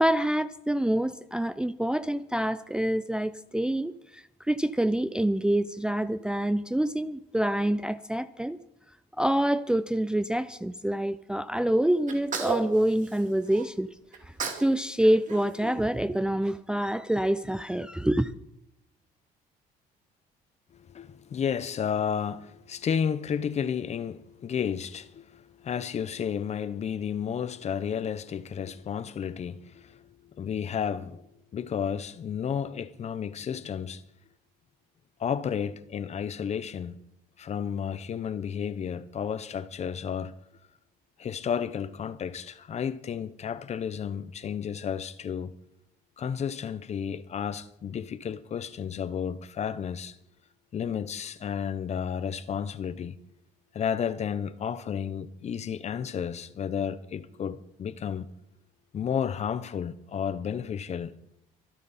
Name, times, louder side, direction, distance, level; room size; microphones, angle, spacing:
voice 1, 0.0-8.6 9.2-13.9 14.3-14.4 14.6-18.3, right 1 dB, 5° right, 0.4 m, -26 dB
Sneeze, 12.1-13.7 14.1-14.7 15.0-16.5, right 5 dB, 50° right, 2.5 m, -35 dB
voice 2, 20.7-31.3 31.5-34.0 35.2-37.0 37.4-40.4 41.2-45.5 46.2-50.2 50.7-53.2 53.7-58.3 58.9-61.2, left 7 dB, 40° left, 0.8 m, -32 dB
24.5 x 9.2 x 4.2 m
cardioid pair, 110°, 17 cm